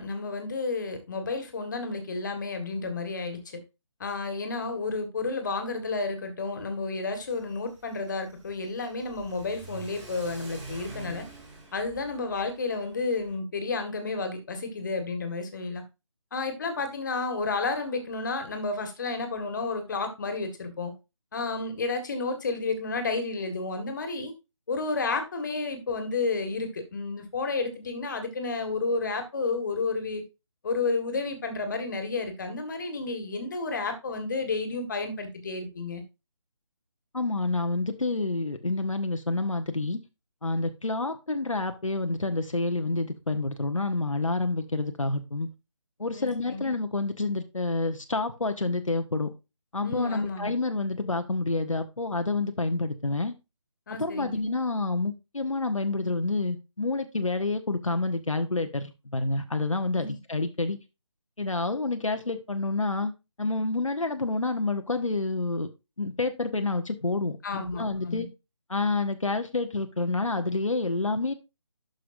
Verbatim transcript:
நம்ம வந்து mobile phone தான் நம்மளுக்கு எல்லாமே அப்படின்ற மாரி ஆயிடுச்சு. ஆ ஏன்னா, ஒரு பொருள் வாங்குறதுல இருக்கட்டும், நம்ம ஏதாச்சும் ஒரு நோட் பண்றதா இருக்கட்டும், எல்லாமே நம்ம மொபைல் ஃபோன்லயே இப்போ நம்மளுக்கு இருக்கனால, அதுதான் நம்ம வாழ்க்கையில வந்து ம், பெரிய அங்கமே வகி வசிக்குது அப்படின்ற மாரி சொல்லலாம். ஆ இப்பலாம் பார்த்தீங்கன்னா, ஒரு அலாரம் வைக்கணும்னா, நம்ம ஃபர்ஸ்ட்லாம் என்ன பண்ணுவோம்னா, ஒரு கிளாக் மாரி வச்சிருப்போம். ஆம் ஏதாச்சும் நோட்ஸ் எழுதி வைக்கணும்னா, டைரியில எழுதுவோம். அந்த மாரி ஒரு ஒரு ஆப்புமே இப்போ வந்து இருக்கு. ம் ஃபோன எடுத்துட்டீங்கன்னா, அதுக்குன்னு ஒரு ஒரு ஆப்பு ஒரு ஒரு வி ஒரு ஒரு உதவி பண்ற மாரி நெறைய இருக்கு. அந்த மாரி நீங்க எந்த ஒரு ஆப்ப வந்து டெய்லியும் பயன்படுத்திட்டே இருப்பீங்க? ஆமா. நான் வந்துட்டு இந்த மாரி நீங்க சொன்ன மாதிரி, அ அந்த கிளாக்ன்ற ஆப்பே வந்துட்டு அந்த செயலி வந்து எதுக்கு பயன்படுத்துறோம்னா, நம்ம அலாரம் வைக்கிறதுக்காகட்டும், ஒரு ம். சில சரிங்க. நேரத்துல நமக்கு வந்துட்டு இந்த ட ஸ்டாப் வாட்ச் வந்து தேவைப்படும். அப்போ ம். நம்ம ஆமா. டைமர் வந்துட்டு பார்க்க முடியாது. அப்போ அத வந்து பயன்படுத்துவேன். ஆ அப்புறம் சரிங்க. பார்த்தீங்கன்னா, முக்கியமா நான் பயன்படுத்துறது வந்து மூளைக்கு வேலையே குடுக்காம இந்த கால்குலேட்டர் இருக்கு பாருங்க. அததான் வந்து ம். அடிக் அடிக்கடி ஏதாவது ஒண்ணு கால்குலேட் பண்ணணும்னா, நம்ம முன்னாடிலாம் என்ன பண்ணுவோம்னா, நம்ம உட்காந்து பேப்பர், பேனா வச்சு போடுவோம். ஆமா, இப்பலாம் வந்துட்டு ஆமா. ஆ அந்த கால்குலேட்டர் இருக்கிறனால அதிலேயே எல்லாமே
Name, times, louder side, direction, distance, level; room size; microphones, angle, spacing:
voice 1, 0.0-3.4 4.0-11.2 11.7-15.8 16.3-20.9 21.3-24.3 24.7-30.2 30.6-36.0 46.1-46.7 49.8-50.5 53.9-54.4 60.0-60.2 67.4-68.2, left 3 dB, 35° left, 1.8 m, -31 dB
Car / Accelerating revving vroom, 7.1-13.3, right 3 dB, 15° right, 2.6 m, -47 dB
voice 2, 37.1-40.0 40.4-45.5 46.0-49.3 49.7-53.3 53.9-60.8 61.4-63.1 63.4-65.7 66.0-68.3 68.7-71.3, left 3 dB, 80° left, 1.2 m, -28 dB
11.5 x 5.7 x 2.7 m
figure-of-eight pair, 155°, 17 cm